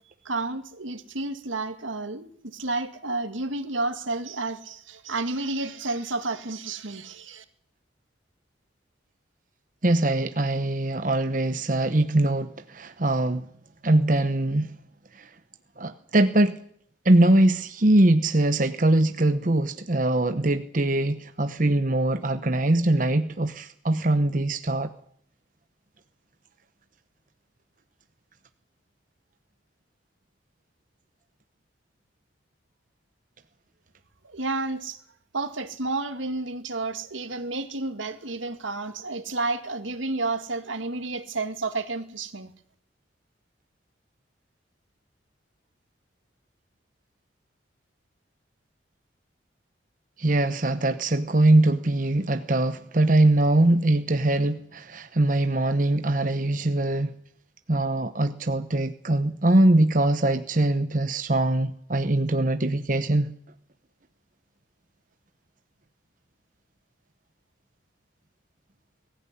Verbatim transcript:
counts, it feels like uh, it's like uh, giving yourself as an immediate sense of accomplishment. Yes, I, I always uh, ignored uh, and then uh, that, but now I see it's a psychological boost. Uh, that they uh, feel more organized night of, of from the start. Yeah, and s- perfect small win win chores, even making bed even counts. It's like uh, giving yourself an immediate sense of accomplishment. Yes, uh, that's uh, going to be a tough, but I know it help my morning are a usual uh, a chaotic um, um, because I jump uh, strong I into notification.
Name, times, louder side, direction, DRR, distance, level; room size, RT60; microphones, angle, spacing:
voice 1, 0.2-7.4 34.2-35.0 35.3-42.5, right 3 dB, 85° right, 9 dB, 2.2 m, -31 dB
voice 2, 9.8-13.5 13.8-14.7 15.2-15.3 15.8-16.6 17.0-24.9 50.2-57.1 57.7-63.3, right 1 dB, 40° right, 9 dB, 0.9 m, -22 dB
22.0 x 15.0 x 9.9 m, 0.64 s
head